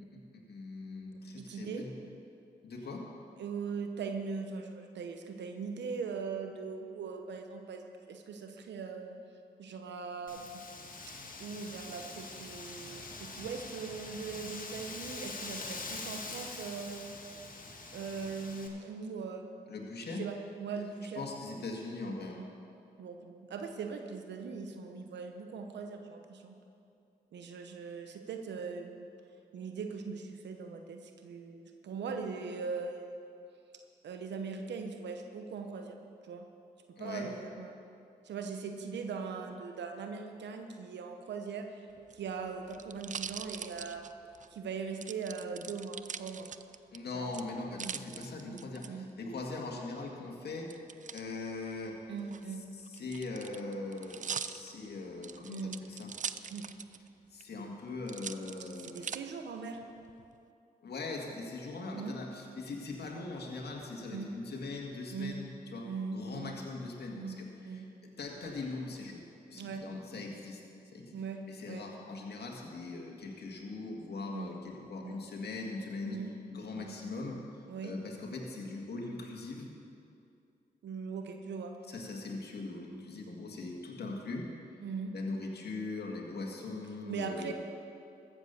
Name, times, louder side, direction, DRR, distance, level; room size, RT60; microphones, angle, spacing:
voice 1, 0.1-1.9 2.6-3.1 19.7-20.2 21.1-22.4 37.0-37.3 46.9-50.8 51.1-52.0 52.7-56.1 57.3-59.2 60.8-69.2 69.5-70.6 70.9-71.2 71.5-76.2 76.5-79.7 81.9-84.5 85.1-87.5, left 3 dB, 65° left, -1 dB, 2.0 m, -41 dB
voice 2, 1.4-1.9 3.4-9.1 9.6-10.6 11.1-17.1 17.9-19.6 20.1-21.2 22.4-22.5 23.0-26.5 27.3-29.1 29.5-33.1 34.0-36.0 36.3-36.4 36.9-37.7 38.2-41.9 42.1-44.1 44.5-46.5 47.1-47.3 47.8-48.0 48.5-49.1 52.1-52.6 55.5-55.8 56.5-56.7 58.8-59.8 61.9-62.1 64.1-64.3 65.1-65.4 65.8-66.5 67.2-67.4 67.6-67.8 69.5-69.8 71.1-71.4 71.6-71.8 74.3-74.6 75.0-75.2 76.0-76.3 76.7-76.9 77.7-77.9 80.8-81.7 84.8-85.1 87.1-87.5, right 5 dB, 85° right, 5 dB, 1.0 m, -40 dB
Wind, 10.3-18.7, left 3 dB, 50° left, 1.7 m, -44 dB
sound 1, 42.0-44.5 45.0-47.0 47.3-48.9 50.7-51.2 52.2-57.1 57.4-57.5 58.1-59.2 59.8-60.3, right 7 dB, 45° right, 0.5 m, -42 dB
14.0 x 7.5 x 6.8 m, 2.5 s
supercardioid pair, 45°, 18 cm